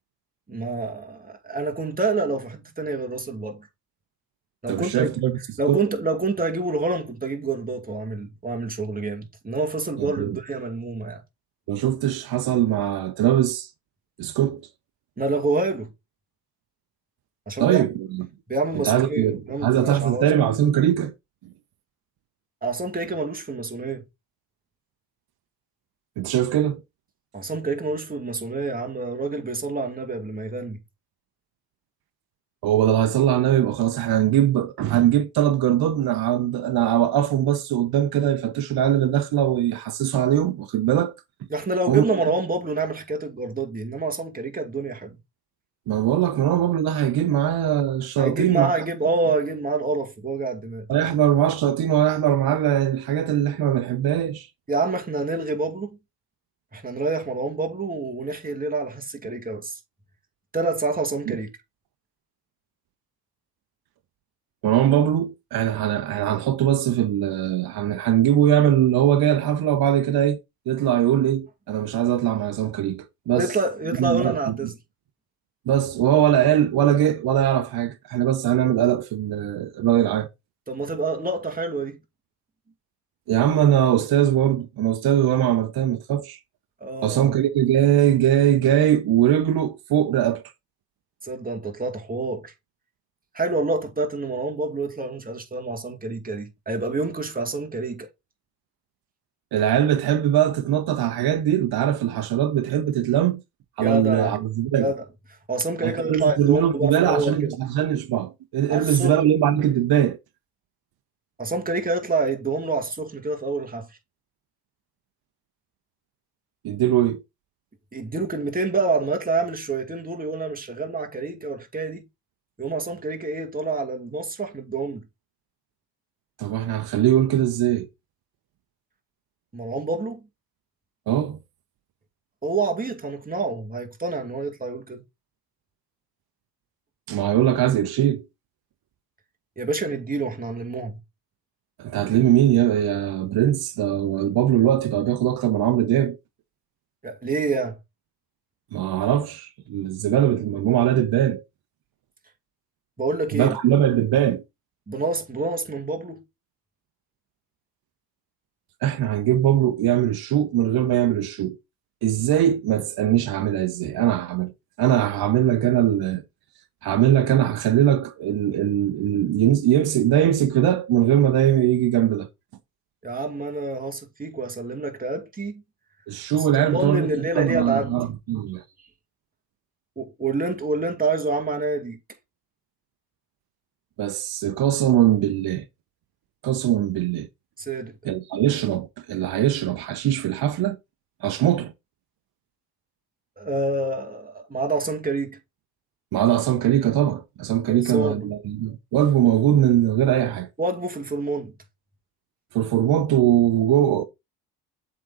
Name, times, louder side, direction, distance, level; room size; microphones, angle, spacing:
voice 1, 0.5-3.7 4.6-5.1 5.6-11.2 15.2-15.9 17.5-17.9 18.5-20.3 22.6-24.0 27.3-30.8 41.5-45.1 48.2-50.9 54.7-56.0 56.7-59.8 60.5-61.5 73.3-74.7 80.7-82.0 86.8-87.3 91.2-92.5 93.3-98.1 103.8-104.4 104.7-105.0 105.5-107.6 108.7-109.2 111.4-113.9 117.9-122.0 122.6-125.0 129.5-130.2 132.4-135.0 139.6-141.0 147.0-147.8 153.0-153.6 154.9-156.2 173.0-175.6 176.6-178.0 180.0-182.0 187.6-187.9 193.4-195.4 197.7-198.3 200.6-201.5, right 3 dB, 20° right, 2.1 m, -27 dB
voice 2, 4.7-5.4 5.7-5.8 10.0-10.4 11.7-13.7 14.2-14.6 17.6-18.2 18.7-21.1 26.2-26.8 32.6-41.1 41.9-42.0 45.9-48.7 50.9-54.5 61.3-61.4 64.6-70.4 70.7-73.5 74.0-74.6 75.7-80.3 83.3-86.4 87.0-90.4 99.5-103.4 103.8-104.9 105.8-110.2 116.6-117.2 126.4-127.9 131.1-131.4 137.1-138.2 141.8-146.2 148.7-151.4 153.3-154.4 158.8-161.6 162.0-164.5 164.8-166.2 166.8-172.3 176.1-178.6 184.0-185.6 186.4-187.3 188.0-190.8 191.2-191.7 196.1-200.5 202.5-204.0, right 11 dB, 55° right, 0.9 m, -21 dB
7.5 x 4.0 x 3.9 m
supercardioid pair, 65°, 44 cm